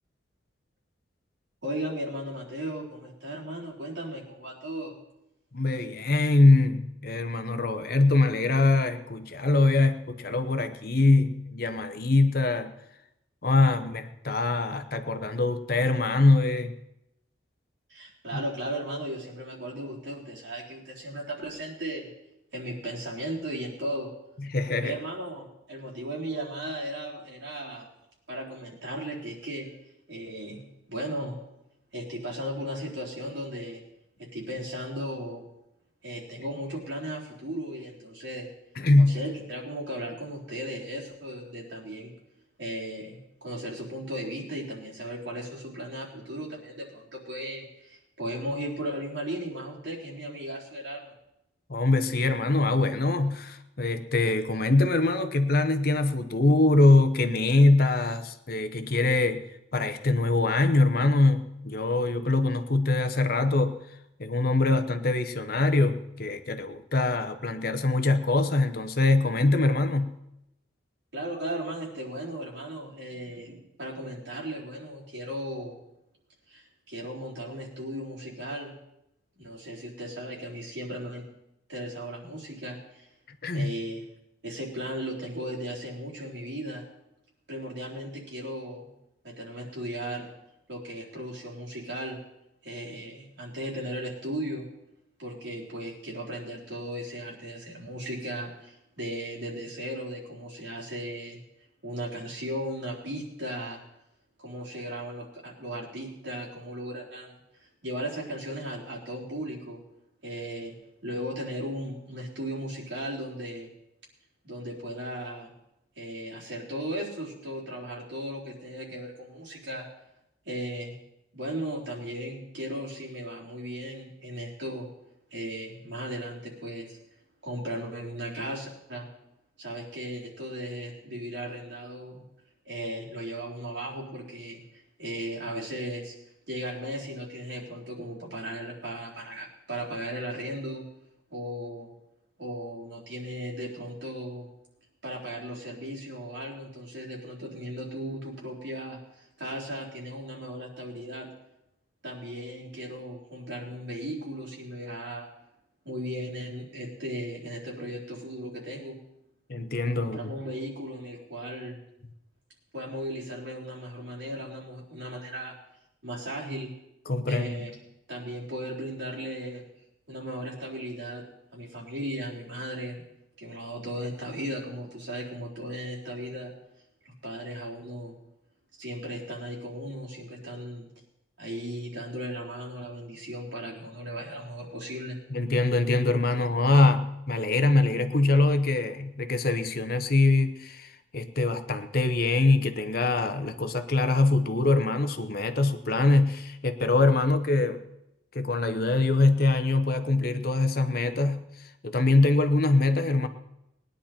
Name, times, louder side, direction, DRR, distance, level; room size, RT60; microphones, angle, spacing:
voice 1, 1.6-5.0 17.9-22.1 22.5-24.1 24.8-27.9 28.3-29.7 30.1-31.4 31.9-33.8 34.2-35.4 36.0-38.5 39.0-42.1 42.6-51.1 71.1-75.8 76.5-78.7 79.4-81.2 81.7-83.1 83.5-84.0 84.4-86.9 87.5-88.9 89.2-90.3 90.7-92.2 92.6-94.7 95.2-101.4 101.8-103.8 104.4-109.8 110.2-110.8 111.0-113.7 114.4-115.5 116.0-119.9 120.5-120.9 121.3-124.9 125.3-127.0 127.4-129.1 129.6-132.2 132.6-134.6 135.0-136.1 136.5-140.8 141.3-141.9 142.4-144.5 145.0-151.3 152.0-155.3 155.8-159.0 160.0-161.8 162.7-165.6 166.0-166.7 167.3-167.7 168.1-169.7 170.1-171.2 171.5-173.0 173.4-176.5 177.0-178.2 178.8-180.9 181.4-185.2, equal, 70° right, -5 dB, 4.1 m, -36 dB
voice 2, 5.5-12.7 13.4-16.7 18.3-18.4 24.4-25.0 38.8-39.2 51.7-59.4 59.7-63.8 64.2-70.1 83.4-83.7 159.5-160.3 167.1-167.5 185.3-197.8 198.3-201.5 201.8-203.3, left 2 dB, 50° left, 9 dB, 0.8 m, -23 dB
20.0 x 10.5 x 4.4 m, 0.84 s
head